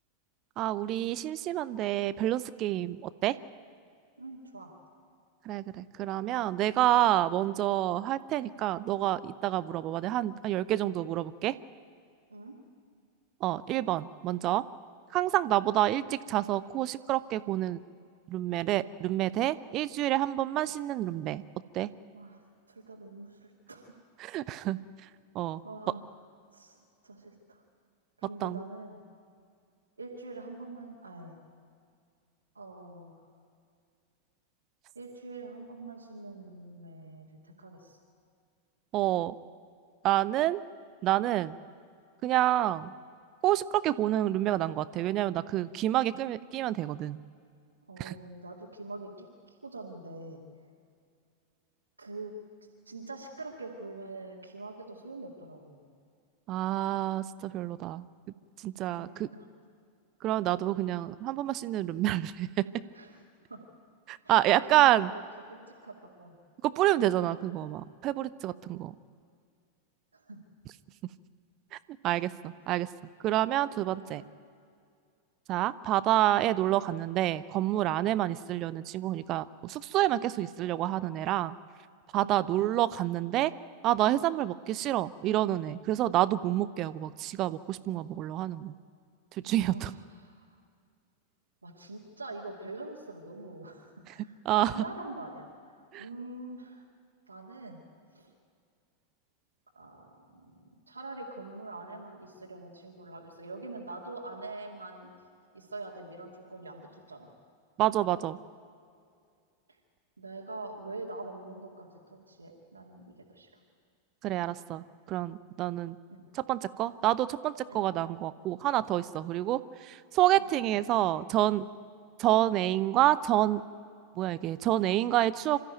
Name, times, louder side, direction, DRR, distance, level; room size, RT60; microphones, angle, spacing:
voice 1, 0.6-3.4 5.5-11.6 13.4-14.6 15.1-17.8 18.3-21.4 21.7-21.9 24.2-24.8 25.3-25.6 28.4-28.6 38.9-39.3 40.0-40.6 41.0-41.6 42.2-42.9 43.4-47.2 48.0-48.1 56.5-58.1 58.6-59.3 60.2-62.5 64.1-65.1 66.6-68.9 71.7-71.8 72.0-72.9 73.2-74.2 75.5-81.5 82.1-83.5 83.8-88.7 89.4-89.9 94.5-94.7 95.9-96.0 107.8-108.4 114.2-116.0 116.3-121.7 122.2-123.6 124.2-125.6, right 14 dB, 35° right, 16 dB, 0.6 m, -28 dB
voice 2, 4.2-4.7 12.3-12.5 22.1-22.4 22.7-23.9 25.6-26.1 26.5-26.8 27.0-27.6 28.2-29.0 30.0-31.4 32.5-33.2 34.9-38.0 47.9-50.4 52.0-52.3 52.8-55.8 58.9-59.4 62.9-63.2 63.5-63.6 64.2-64.4 64.8-65.1 65.5-66.4 70.1-70.4 72.6-72.7 73.9-74.3 82.2-82.4 89.7-90.6 91.6-96.9 97.3-97.8 98.1-98.3 99.8-105.1 105.5-107.3 109.7-109.8 110.2-113.5 116.1-116.3 117.7-117.8 120.3-120.5, right 2 dB, 80° right, -3 dB, 2.4 m, -44 dB
26.5 x 13.5 x 9.2 m, 2.3 s
figure-of-eight pair, 90°, 0 cm